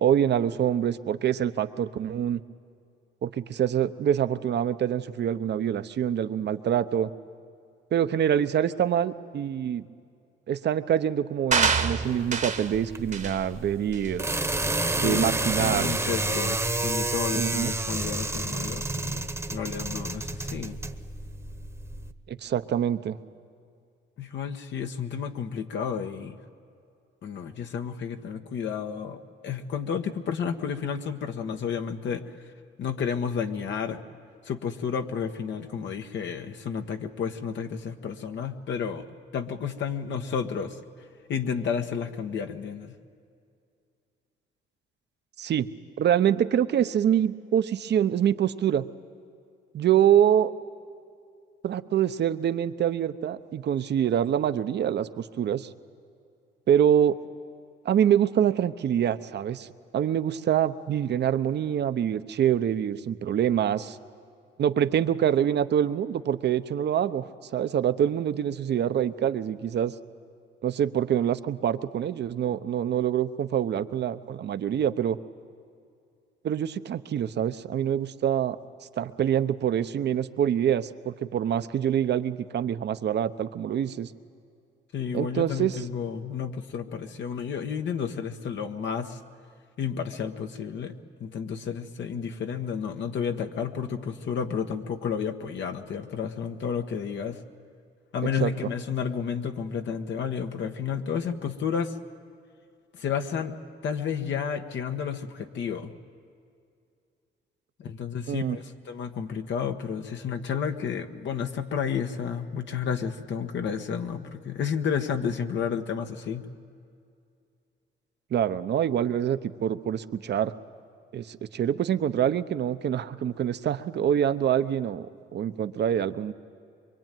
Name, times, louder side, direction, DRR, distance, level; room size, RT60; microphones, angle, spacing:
voice 1, 0.0-2.4 3.2-7.1 7.9-9.9 10.5-14.2 14.9-15.9 17.3-17.7 22.3-23.2 45.4-45.7 46.0-48.8 49.7-50.5 51.6-55.7 56.7-57.2 57.8-59.7 59.9-64.0 64.6-67.2 67.5-69.9 70.6-75.2 76.4-78.6 79.0-84.1 85.1-85.8 98.4-98.5 108.3-108.6 118.3-120.5 121.1-126.3, right 9 dB, 60° right, 12 dB, 0.9 m, -25 dB
sound 1, 11.5-12.7 13.1-13.4 13.9-14.1, right 5 dB, 40° right, 1.2 m, -25 dB
sound 2, 12.0-22.1, right 2 dB, 15° right, 1.1 m, -30 dB
voice 2, 14.9-19.2 19.5-20.8 24.2-26.4 27.2-32.2 32.8-34.0 34.4-39.0 39.3-40.8 41.3-42.9 84.9-89.2 89.8-90.9 91.2-97.4 98.1-102.0 102.9-103.5 103.8-105.9 107.8-116.5, left 7 dB, 65° left, 5 dB, 1.4 m, -31 dB
24.0 x 23.0 x 9.2 m, 2.4 s
cardioid pair, 90°, 20 cm